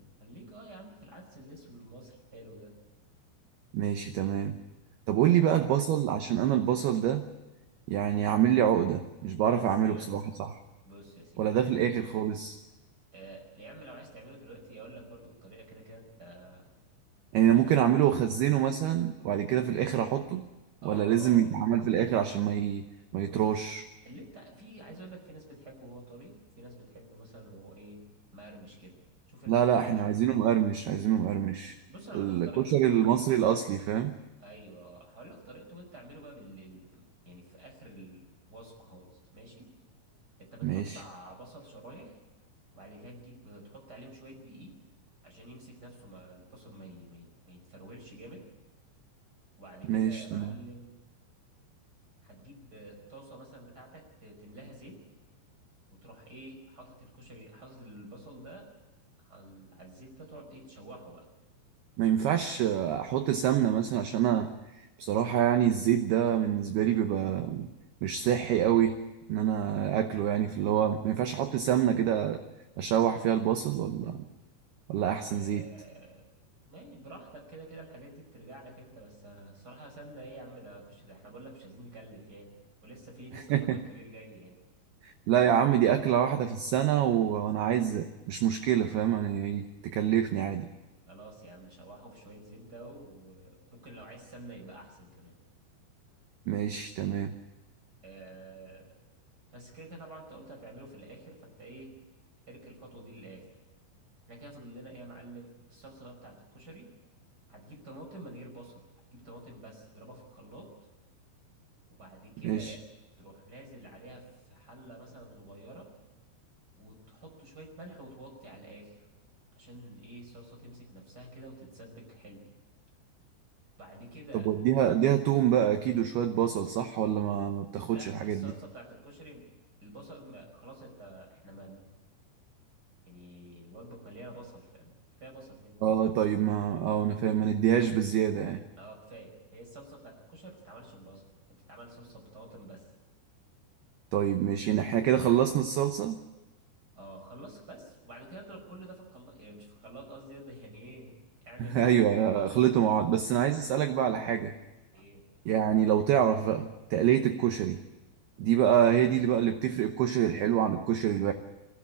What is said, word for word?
خليك اه يا عم في العدس الاسود المصري الحلو ده. ماشي تمام. طب قول لي بقى البصل، عشان انا البصل ده يعني عامل لي عقدة، مش بعرف اعمله بصراحة صح. بص يا ولا ده سيدي، في الاخر خالص؟ آه يا عم لو عايز تعمله دلوقتي اقول لك برضو الطريقه كده كده انت. يعني انا ممكن اعمله واخزنه مثلا وبعد كده في الاخر احطه، ولا اه لازم اه يتعمل في الاخر عشان ما ي... ما يتراش؟ اللي انت في عايز اقول لك في ناس بتحبه وهو طري، في ناس بتحبه مثلا وهو ايه مقرمش كده. شوف انت لا لا، احنا بقى. عايزينه مقرمش، عايزينه مقرمش. بص انا اقول لك الكشري طريقته. المصري الاصلي، فاهم؟ ايوه هقول لك طريقته وانت تعمله بقى بالليل، يعني في اخر الوصفه خالص ماشي. انت ماشي. بتقطع بصل شرايح، بعد كده تجيب تحط عليهم شويه دقيق عشان يمسك نفسه، ما البصل ما ي- ما ي- ما يتفرولش جامد. وبعد كده ماشي يا تمام. معلم هتجيب طاسه مثلا بتاعتك تملاها زيت، وتروح ايه حاطط الكشري، حاطط البصل ده على على الزيت ده، تقعد ايه تشوحه بقى. ما ينفعش احط سمنة مثلا؟ عشان انا بصراحة يعني الزيت ده بالنسبة لي بيبقى مش صحي قوي ان انا اكله، يعني في اللي هو ما ينفعش احط سمنة كده اشوح فيها البصل، ولا ولا احسن زيت؟ آه يعني براحتك، كده كده الحاجات دي بترجع لك انت، بس الصراحه سمنه ايه يا عم، ده مش ده احنا بقول لك مش عايزين نكلف يعني، ولسه في لسه رمضان كبير جاي يعني. لا يا عم، دي اكلة واحدة في السنة وانا عايز، مش مشكلة فاهم يعني، تكلفني عادي. خلاص يا عم شوحه في شويه زبده، وممكن لو عايز سمنه يبقى احسن كمان. ماشي تمام. آه بس كده كده طبعا انت قلت هتعمله في الاخر، فانت ايه اركن الخطوه دي للاخر. احنا كده فاضل لنا ايه يا معلم؟ الصلصه بقى بتاعت الكشري. هتجيب طماطم من غير بصل، هتجيب طماطم بس تضربها في الخلاط، وبعد كده ماشي. تروح نازل عليها في حله مثلا صغيره، وتحط شويه ملح وتوطي على الاخر، عشان ايه الصلصه تمسك نفسها كده وتتسبك حلو. بعد طب كده وديها اديها توم بقى اكيد وشوية بصل صح، ولا ما ما بتاخدش لا الحاجات دي؟ الصلصه بتاعت الكشري البصل ما خلاص انت احنا ما يعني الوجبه مليانه بصل، فاهم؟ كفايه بصل كده. اه طيب، ما اه انا فاهم، ما نديهاش بالزيادة يعني. اه كفايه، هي الصلصه بتاعت الكشري ما بتتعملش ببصل، هي بتتعمل صلصه بطماطم بس. طيب ماشي، يعني احنا كده خلصنا الصلصة. اه خلص بس، وبعد كده اضرب كل ده في الخلاط، يعني مش في الخلاط قصدي ده يعني ايه، اعمل ايوه خلطوا مع بعض. بس انا عايز اسألك بقى على حاجة، ايه. يعني لو تعرف بقى تقلية الكشري دي بقى، هي دي اللي بقى اللي بتفرق الكشري الحلو عن الكشري الوحش.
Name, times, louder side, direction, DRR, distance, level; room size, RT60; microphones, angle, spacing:
voice 1, 0.2-2.7 5.3-5.4 9.4-10.1 10.8-11.4 13.1-16.6 17.6-17.8 20.8-21.5 23.2-23.4 24.0-28.0 28.3-29.0 29.3-30.0 31.9-33.0 34.4-39.7 40.4-42.1 42.7-44.8 45.2-48.4 49.6-51.0 52.2-55.0 56.0-58.7 59.2-61.3 75.2-76.2 76.7-82.5 82.8-84.6 91.1-95.4 98.0-98.9 99.5-102.0 102.5-103.4 104.3-106.9 107.5-108.8 109.1-110.7 111.9-112.8 113.2-115.9 116.8-119.0 119.6-122.4 123.8-124.5 127.9-129.5 129.8-131.9 133.1-134.9 135.2-135.8 138.8-141.2 141.7-142.9 147.0-151.9 154.9-155.2, right 1 dB, 20° right, 1 dB, 5.3 m, -49 dB
voice 2, 3.7-4.6 5.1-7.3 7.9-10.6 11.4-12.6 17.3-20.4 20.8-22.8 23.1-23.9 29.5-31.8 32.1-34.1 40.6-41.0 49.9-50.5 62.0-64.5 65.0-67.7 68.0-69.0 69.3-72.4 72.8-74.2 74.9-75.7 83.3-83.8 85.0-90.7 96.5-97.4 112.4-112.7 124.3-128.5 135.8-138.6 144.1-146.2 151.6-154.5 155.5-157.8 158.4-161.3, right 10 dB, 80° right, 7 dB, 2.3 m, -26 dB
22.5 x 16.0 x 9.7 m, 1.1 s
omnidirectional pair, 5.9 m